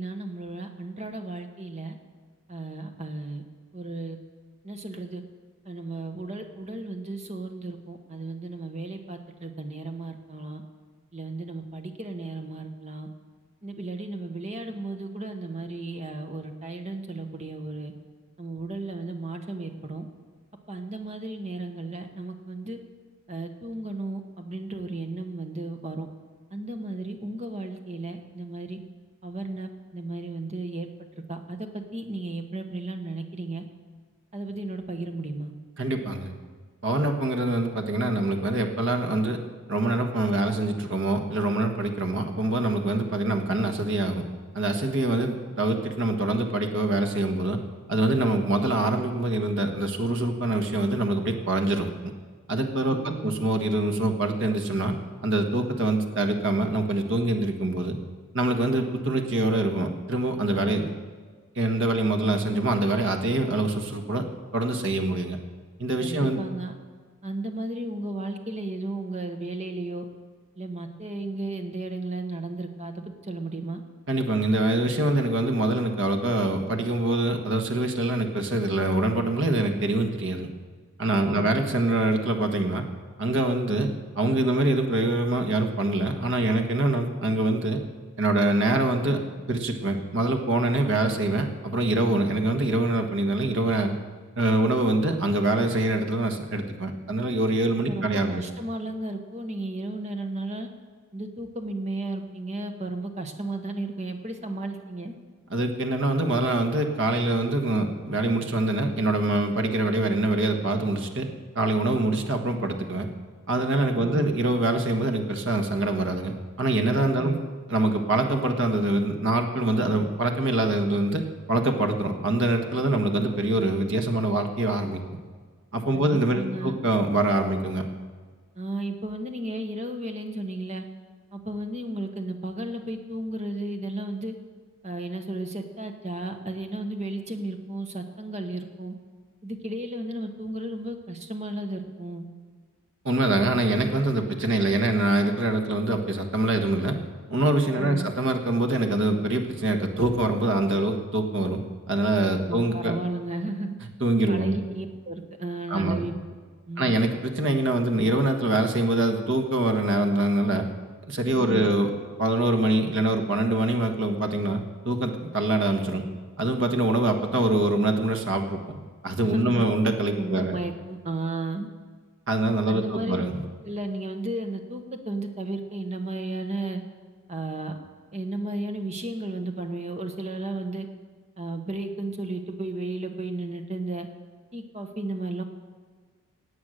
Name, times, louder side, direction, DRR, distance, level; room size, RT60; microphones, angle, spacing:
voice 1, 0.0-1.9 2.5-3.4 3.7-4.2 4.6-5.2 5.6-10.6 11.1-13.1 13.6-17.9 18.4-20.1 20.7-22.8 23.3-26.1 26.5-28.8 29.2-30.9 31.3-33.6 34.3-35.5 52.9-53.4 66.0-66.7 67.2-70.0 70.6-73.8 81.2-81.6 97.9-100.7 101.1-105.1 114.0-114.3 117.2-117.4 125.9-126.8 128.5-130.8 131.3-134.3 134.8-138.9 139.4-142.3 147.8-148.1 152.5-153.8 154.3-156.1 156.7-156.9 161.4-161.7 169.2-169.6 170.1-171.7 172.7-173.2 173.6-176.8 177.3-177.8 178.1-180.9 181.4-184.1 184.5-185.4, right 2 dB, 30° right, 6 dB, 1.3 m, -34 dB
voice 2, 35.8-36.3 36.8-39.4 39.7-44.2 44.5-47.6 47.9-51.9 52.5-54.9 55.2-58.0 58.3-60.9 61.6-64.2 64.5-65.4 65.8-66.4 74.1-80.5 81.0-82.8 83.2-83.9 84.2-87.8 88.2-89.2 89.5-93.9 94.4-98.4 105.5-111.3 111.5-113.1 113.5-117.4 117.7-125.0 125.7-127.9 143.0-146.9 147.3-151.6 151.9-153.0 154.0-154.6 155.7-156.1 156.8-160.6 161.1-161.9 162.2-164.6 164.8-166.0 166.4-168.8 169.0-170.6 172.3-173.4, right 2 dB, 60° right, 5 dB, 1.5 m, -24 dB
17.5 x 8.3 x 6.5 m, 1.5 s
head